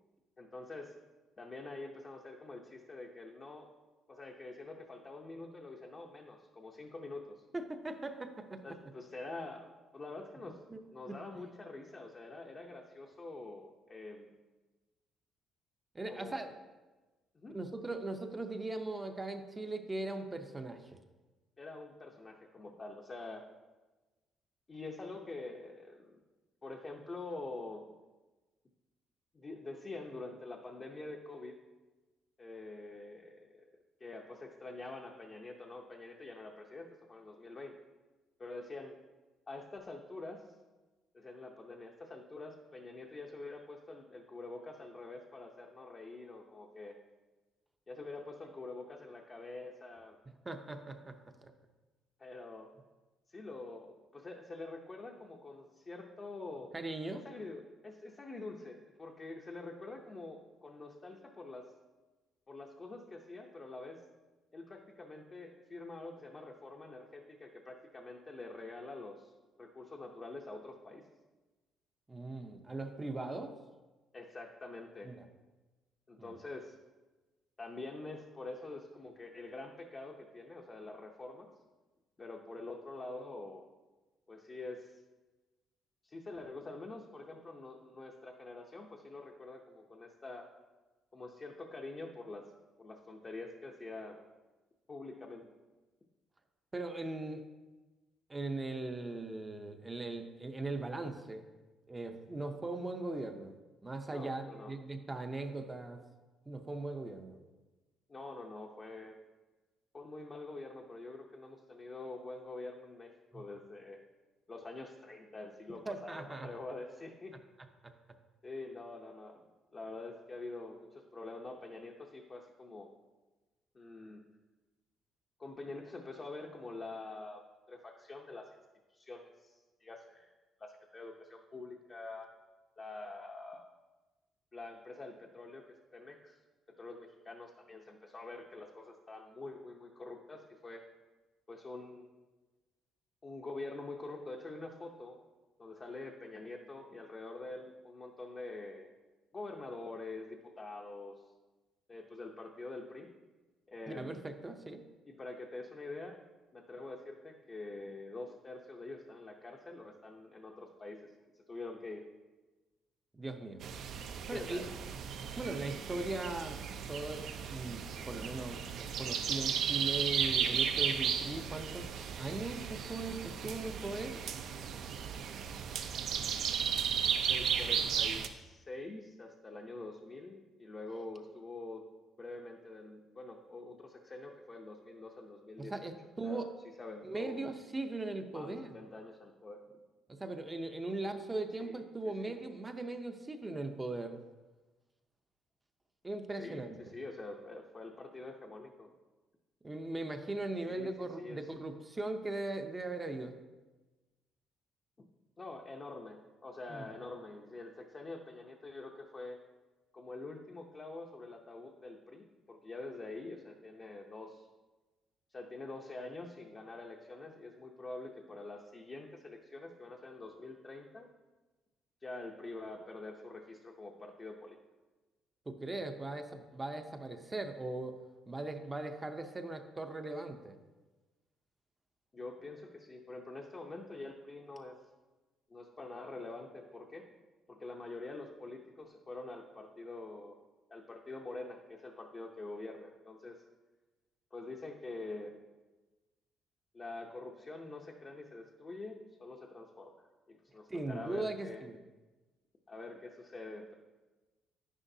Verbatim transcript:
Entonces, también ahí empezamos a hacer como el chiste de que él no, o sea, de que diciendo que faltaba un minuto y luego dice, no, menos, como cinco minutos. Entonces, pues era, pues la verdad es que nos, nos daba mucha risa, o sea, era, era gracioso, eh, Era- o como, sea, ujú, nosotros, nosotros diríamos acá en Chile que era un personaje. era un personaje como tal, o sea, y es algo que, por ejemplo, di- decían durante la pandemia de COVID, eh, que pues extrañaban a Peña Nieto, ¿no? Peña Nieto ya no era presidente, esto fue en el dos mil veinte, pero decían, a estas alturas, decían en la pandemia, a estas alturas Peña Nieto ya se hubiera puesto el, el cubrebocas al revés para hacernos reír o como que ya se hubiera puesto el cubrebocas en la cabeza, pero sí lo, pues se, se le recuerda como con cierto, Cariño. es, agridu- es, es agridulce, porque se le recuerda como con nostalgia por las, por las cosas que hacía, pero a la vez él prácticamente firma algo que se llama reforma energética, que prácticamente le regala los recursos naturales a otros países. Mm, ¿a los privados? Exactamente. Mira, mira. Entonces, también es por eso es como que el gran pecado que tiene, o sea, de las reformas, pero por el otro lado, pues sí es, sí se le recuerda, al menos, por ejemplo, no- nuestra generación, pues sí lo recuerda como con esta, como cierto cariño por las, por las tonterías que hacía públicamente. Pero en, en el, en el, en el balance, eh, no fue un buen gobierno. Más No, allá no, de, no. de estas anécdotas, no fue un buen gobierno. No, no, no, fue, fue un muy mal gobierno, pero yo creo que no hemos tenido un buen gobierno en México desde los años treinta del siglo pasado, me atrevo a decir. Sí, no, no, no. La verdad es que ha habido muchos problemas. No, Peña Nieto sí fue así como... mm, con Peña Nieto se empezó a ver como la putrefacción de las instituciones, dígase, la Secretaría de Educación Pública, la, la empresa del petróleo, que es Pemex, Petróleos Mexicanos, también se empezó a ver que las cosas estaban muy, muy, muy corruptas y fue pues un, un gobierno muy corrupto. De hecho, hay una foto donde sale Peña Nieto y alrededor de él un montón de gobernadores, diputados, eh, pues del partido del P R I. Ya, Eh, perfecto, sí. y para que te des una idea, me atrevo a decirte que dos tercios de ellos están en la cárcel o están en otros países y se tuvieron que ir. Dios mío. Sí, Bueno, o sea, el- bueno, la historia, todo, mm, por lo menos es conocido en Chile, el, el hecho de que el P R I, ¿cuántos años estuvo, estuvo en el poder? del cuarenta y seis hasta el año dos mil y luego estuvo brevemente del, bueno, otro sexenio que fue del dos mil dos al O sea, dos mil dieciocho, o sea, estuvo sí se medio aventó siglo en el más de poder. setenta años en el poder. O sea, pero en, en un lapso de tiempo Sí, estuvo sí, sí, medio, más de medio siglo en el poder. sí, sí, Impresionante. sí, o sea, fue, fue el partido hegemónico. Me imagino el nivel Sí, de, sí, corru- sí, de es, corrupción que debe, debe haber habido. no, enorme, o sea, Mm. enorme. Y sí, el sexenio de Peña Nieto yo creo que fue como el último clavo sobre el ataúd del P R I, porque ya desde ahí, o sea, tiene dos, o sea, tiene doce años sin ganar elecciones y es muy probable que para las siguientes elecciones que van a ser en dos mil treinta ya el P R I va a perder su registro como partido político. ¿Tú crees? ¿Va a, desa- va a desaparecer o va a, de- va a dejar de ser un actor relevante? Yo pienso que sí. Por ejemplo, en este momento ya el P R I no es, no es para nada relevante. ¿Por qué? Porque la mayoría de los políticos se fueron al partido, al partido Morena, que es el partido que gobierna. Entonces, pues dicen que la corrupción no se crea ni se destruye, solo se transforma. Y pues nos Sin tocará duda ver que qué, sí. a ver qué sucede.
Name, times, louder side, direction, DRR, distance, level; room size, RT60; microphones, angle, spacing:
voice 1, 0.4-0.9 1.4-3.7 4.1-7.4 8.6-9.7 9.9-10.6 10.9-14.3 16.1-16.4 17.3-17.6 21.6-23.4 24.7-26.2 26.6-27.9 29.3-31.5 32.4-33.6 34.0-37.7 38.4-38.9 39.5-40.5 41.1-47.0 47.9-50.2 52.2-52.7 53.3-56.7 57.2-61.7 62.5-64.0 64.5-69.3 69.6-71.1 74.1-75.1 76.1-76.8 77.6-81.5 82.2-83.6 84.3-85.0 86.0-90.5 91.1-92.4 92.8-94.2 94.9-95.5 104.1-104.7 108.1-109.2 109.9-114.0 114.5-117.3 118.4-119.4 119.7-122.9 123.7-124.2 125.4-127.4 127.7-128.5 128.9-130.3 130.6-132.3 132.8-133.6 134.5-135.6 135.9-136.4 136.8-140.8 141.5-142.1 143.2-145.2 145.6-148.9 149.3-151.2 151.9-153.1 153.7-154.2 155.1-156.2 156.5-161.1 161.5-162.0 164.3-164.7 177.2-181.8 182.2-185.9 186.2-186.4 186.8-187.5 188.3-189.8 191.6-191.7 192.0-192.4 196.3-198.9 200.6-201.5 205.4-209.4 209.9-214.5 215.3-221.1 222.0-224.6 232.1-234.8 235.5-237.1 237.5-240.4 240.7-243.4 244.3-245.3 246.7-251.6 252.7-253.7, left 2 dB, 20° left, 0 dB, 0.6 m, -46 dB
voice 2, 7.5-8.7 10.7-10.8 11.1-11.2 15.9-16.5 17.5-20.8 50.5-51.5 56.7-57.3 72.1-73.6 75.0-75.3 76.2-76.3 96.7-97.4 98.3-101.4 101.9-103.6 103.8-106.0 106.5-107.4 113.3-113.4 115.9-116.5 153.9-154.8 163.1-163.6 164.3-164.6 165.4-166.6 166.9-171.9 172.2-174.2 185.6-186.5 187.0-188.7 190.1-194.2 196.0-196.8 199.6-203.4 206.7-206.9 225.5-228.0 228.3-230.6 250.7-251.8, right 2 dB, 15° right, 6 dB, 0.6 m, -39 dB
sound 1, 163.6-178.3, right 7 dB, 60° right, 0.6 m, -35 dB
10.5 x 9.9 x 2.7 m, 1.2 s
cardioid pair, 160°, 0 cm